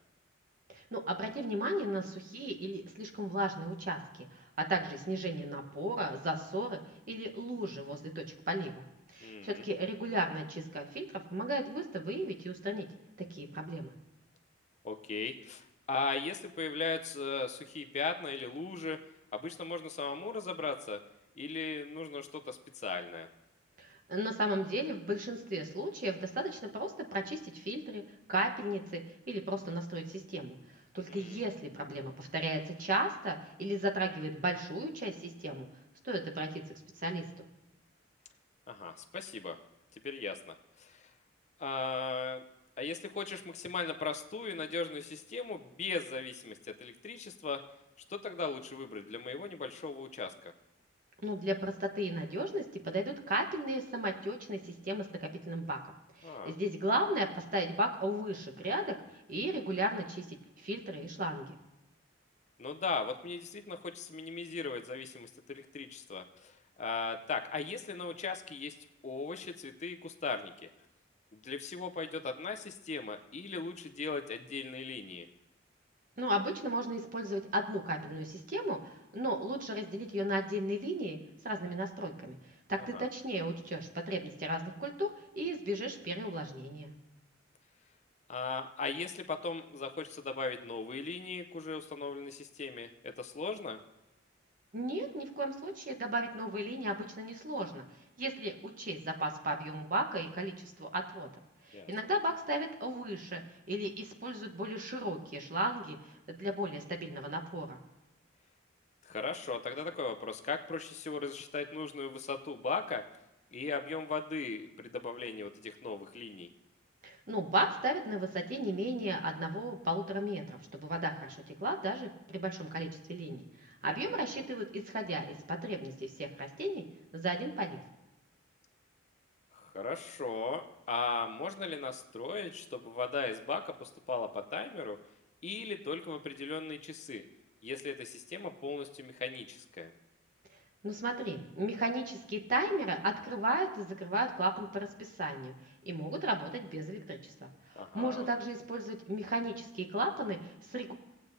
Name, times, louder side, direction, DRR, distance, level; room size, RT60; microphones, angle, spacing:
voice 1, 0.7-6.8 7.1-8.8 9.1-12.8 13.3-13.9 23.8-28.0 28.3-29.0 29.3-30.6 30.9-35.7 36.0-36.6 37.0-37.4 51.2-55.8 56.2-58.9 59.3-60.4 60.6-61.5 76.2-81.2 81.4-82.4 82.7-86.9 94.7-97.8 98.2-101.3 101.6-103.4 103.7-106.0 106.3-107.8 117.0-126.8 127.1-127.8 140.8-145.5 145.9-150.9, right 1 dB, 45° right, 4 dB, 1.0 m, -35 dB
voice 2, 9.2-9.6 14.8-19.0 19.3-21.0 21.4-23.3 31.1-31.4 38.7-39.6 39.9-41.0 41.6-42.4 42.8-47.6 48.1-50.5 56.2-56.5 62.6-68.7 69.0-70.7 71.3-75.3 82.8-83.1 88.3-93.8 101.7-101.9 109.0-113.0 113.5-116.5 124.3-124.4 129.5-135.0 135.4-137.2 137.6-139.9 147.8-148.3, left 4 dB, 35° left, 8 dB, 0.5 m, -38 dB
18.0 x 8.4 x 2.6 m, 0.95 s
head